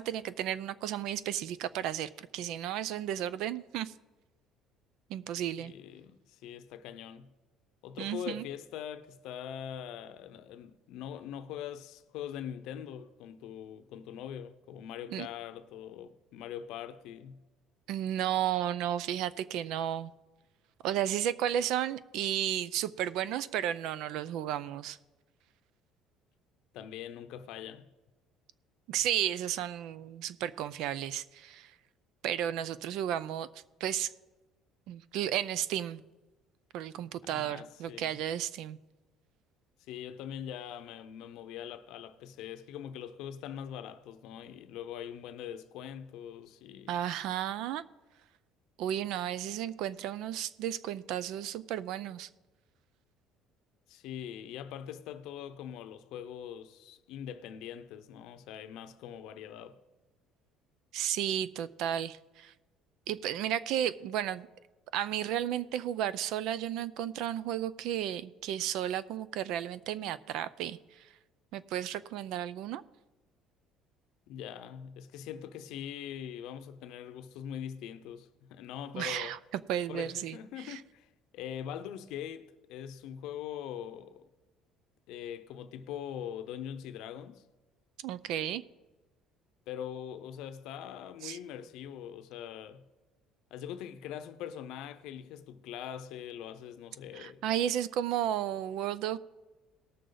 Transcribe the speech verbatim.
tenía que tener una cosa muy específica para hacer, porque si no, eso en desorden, imposible. Sí, sí, está cañón. Otro juego de Ujú. fiesta que está... No, no juegas juegos de Nintendo con tu, con tu novio, como Mario N- Kart o Mario Party. No, no, fíjate que no. O sea, sí sé cuáles son y súper buenos, pero no, no los jugamos. También nunca fallan. Sí, esos son súper confiables, pero nosotros jugamos, pues, en Steam, por el Ah, computador, lo que haya sí. de Steam. Sí, yo también ya me, me moví a la, a la P C. Es que como que los juegos están más baratos, ¿no? Y luego hay un buen de descuentos y... Ajá. Uy, no, a veces se encuentra unos descuentazos súper buenos. Sí, y aparte está todo como los juegos independientes, ¿no? O sea, hay más como variedad. Sí, total. Y pues mira que, bueno, a mí realmente jugar sola, yo no he encontrado un juego que, que sola como que realmente me atrape. ¿Me puedes recomendar alguno? Ya, es que siento que sí vamos a tener gustos muy distintos. No, pero Me puedes por ver, sí. eh, Baldur's Gate es un juego eh, como tipo Dungeons y Dragons, Ok. pero, o sea, está muy inmersivo. O sea, haz de cuenta que creas un personaje, eliges tu clase, lo haces, no sé. Ay, ese es como World of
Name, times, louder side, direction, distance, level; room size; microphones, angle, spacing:
voice 1, 0.0-3.9 5.1-5.7 8.0-8.4 15.1-15.3 17.9-20.1 20.8-25.0 28.9-31.7 32.2-33.5 33.8-34.1 34.9-36.0 36.7-38.8 46.9-47.8 48.8-52.3 60.9-62.5 63.1-64.5 64.9-70.8 71.5-72.8 78.9-79.4 79.7-80.4 80.6-80.8 88.0-88.6 91.2-91.4 97.1-99.2, right 11 dB, 70° right, 0.4 m, -33 dB
voice 2, 5.6-7.3 7.8-17.4 26.7-27.9 37.2-38.2 39.9-47.0 53.9-59.8 74.3-79.4 79.9-81.1 81.3-84.3 85.1-87.4 89.7-92.8 93.5-97.4, left 9 dB, 70° left, 0.6 m, -42 dB
18.5 x 6.6 x 3.9 m
cardioid pair, 145°, 0 cm